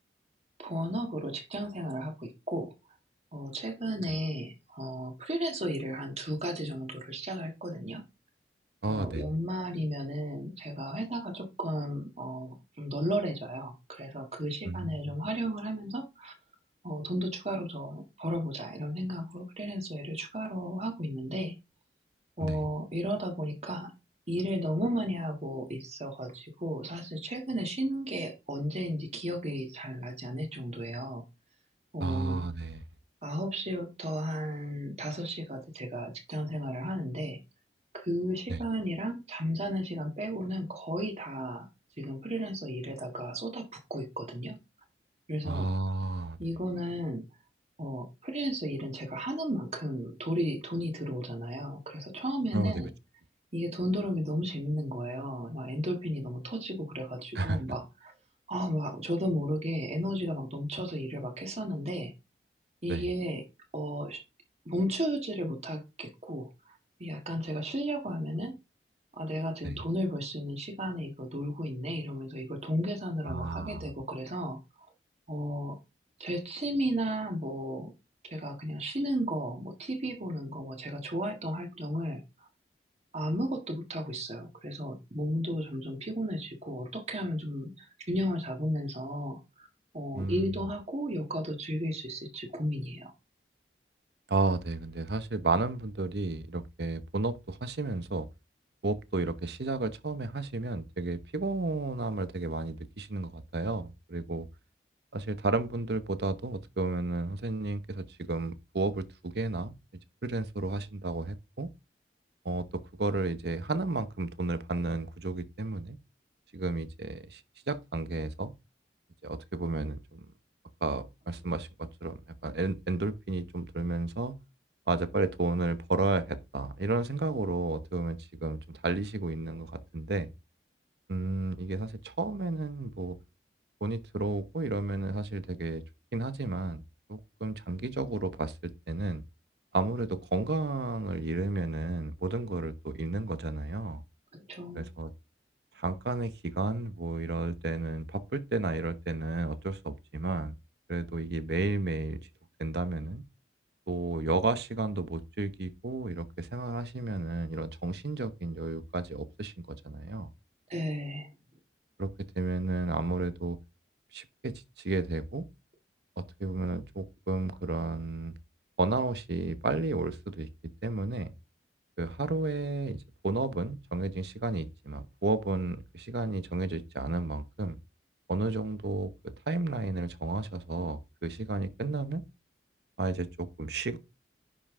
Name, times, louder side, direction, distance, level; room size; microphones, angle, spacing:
voice 1, 0.6-2.7 3.3-8.0 8.9-16.3 16.8-21.5 22.4-23.9 24.3-31.2 31.9-32.4 33.2-37.4 37.9-41.7 42.0-44.6 45.3-45.7 46.4-47.2 47.8-52.9 53.5-58.1 58.5-62.1 62.8-63.4 63.7-64.2 64.6-68.6 69.1-74.6 75.3-75.8 76.2-77.9 78.2-82.5 83.1-89.7 89.9-93.1 144.3-144.9 160.7-161.3, equal, 40° right, 1.7 m, -34 dB
voice 2, 8.8-9.2 14.6-14.9 22.4-22.6 32.0-32.8 38.5-38.6 45.4-46.4 52.5-52.7 57.3-57.6 62.9-63.0 69.6-69.8 73.3-73.8 90.1-90.5 94.3-98.3 98.8-104.5 105.1-109.8 110.2-111.7 112.4-116.0 116.5-117.4 117.7-118.5 119.2-120.3 120.8-124.4 124.9-130.3 131.1-133.2 133.8-135.8 136.1-136.8 137.1-139.2 139.7-144.0 144.7-145.1 145.8-150.5 150.9-152.2 152.6-153.2 153.9-160.3 162.0-162.1 162.4-163.6 164.1-164.5 164.8-165.5 166.2-168.3 168.8-170.5 170.8-171.3 172.0-173.0 173.2-177.8 178.3-179.1 179.5-182.2 183.0-184.0, right 2 dB, 65° right, 0.9 m, -32 dB
10.0 x 5.5 x 3.7 m
head